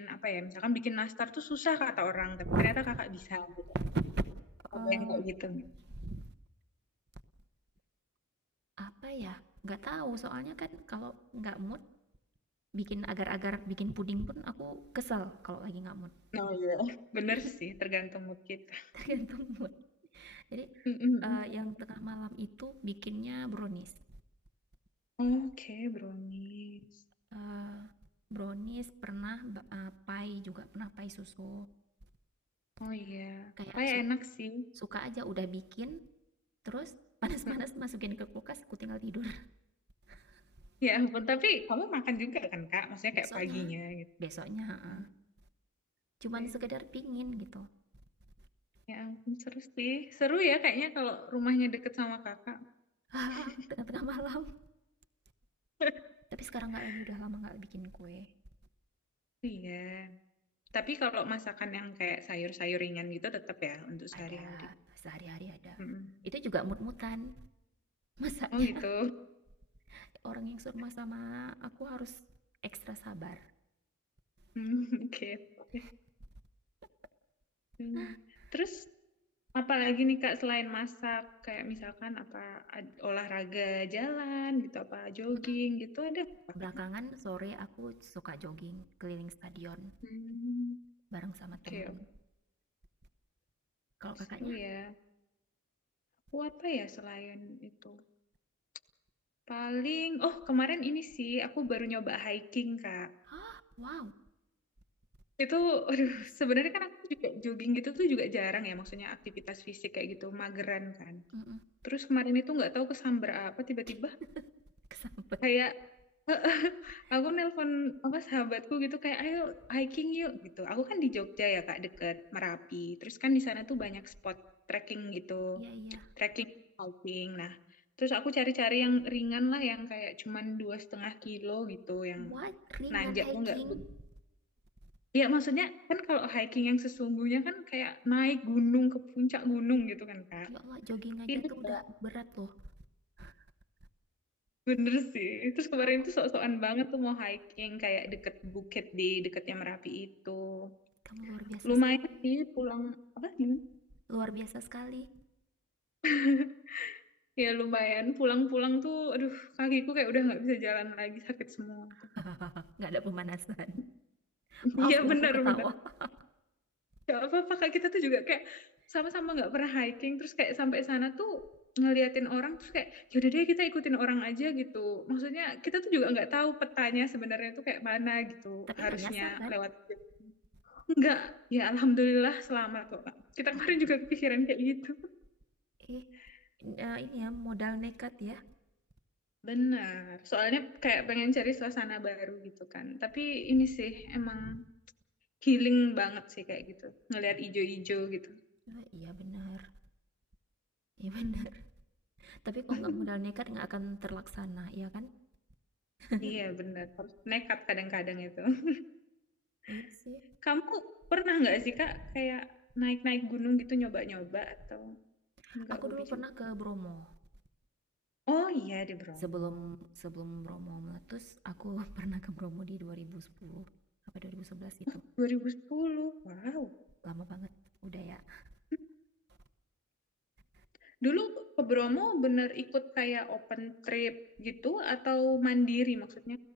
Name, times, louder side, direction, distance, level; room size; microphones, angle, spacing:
voice 1, 0.0-2.8 3.1-3.5 4.7-5.6 16.3-19.2 20.9-21.7 25.2-26.8 32.8-34.6 40.8-44.0 44.9-45.1 46.4-46.6 48.9-52.6 53.3-53.4 55.8-55.9 56.8-57.0 59.4-60.2 60.7-64.7 65.8-66.3 68.5-69.1 74.6-75.4 75.7-75.8 77.8-78.2 78.5-78.8 79.5-86.3 90.0-90.8 91.7-91.9 94.4-94.9 96.3-98.0 99.5-103.1 105.4-106.9 107.2-109.2 109.5-111.2 111.8-114.2 115.4-115.7 116.3-124.4 124.7-125.6 126.2-126.5 126.8-127.6 128.0-132.4 132.9-133.8 135.1-140.5 141.3-141.8 144.7-150.7 151.2-151.3 151.6-152.0 152.2-153.7 156.0-157.0 157.4-162.0 163.8-163.9 164.6-165.6 167.1-171.4 171.8-180.3 180.7-185.0 189.4-194.6 195.4-198.4 201.2-201.5 202.7-203.1 206.2-208.8 209.6-209.9 210.4-210.8 211.1-212.5 212.8-215.0 215.5-216.2 218.3-219.8 224.9-226.7 231.0-236.4, left 3 dB, 35° left, 0.8 m, -32 dB
voice 2, 2.4-3.0 3.7-4.3 4.7-5.2 5.9-6.3 8.8-11.8 12.7-16.1 17.3-17.5 18.9-19.7 20.1-20.9 21.2-23.9 27.3-27.9 28.3-31.7 33.6-33.8 34.7-36.0 36.6-36.9 37.2-39.4 40.1-40.4 43.1-43.7 44.2-45.1 46.2-47.7 53.1-54.5 56.4-58.3 64.1-65.8 66.2-67.3 68.2-68.8 69.9-72.2 72.6-73.5 75.8-75.9 77.9-78.2 85.4-85.6 86.5-89.9 91.1-92.1 94.0-94.6 103.3-104.1 106.1-106.2 111.3-111.6 114.9-115.4 125.5-126.1 132.2-133.8 140.5-142.5 143.2-143.3 145.8-145.9 151.0-151.7 154.1-155.1 162.0-163.8 164.5-165.7 178.7-179.6 185.9-186.0 186.6-188.4 194.4-194.6 198.7-199.7 201.0-201.6 202.2-205.1 206.0-206.3 209.7-210.2 215.4-217.1 219.2-223.7 224.1-224.7 227.0-227.5 227.8-228.4, right 2 dB, 50° right, 0.9 m, -40 dB
30.0 x 16.0 x 6.6 m
head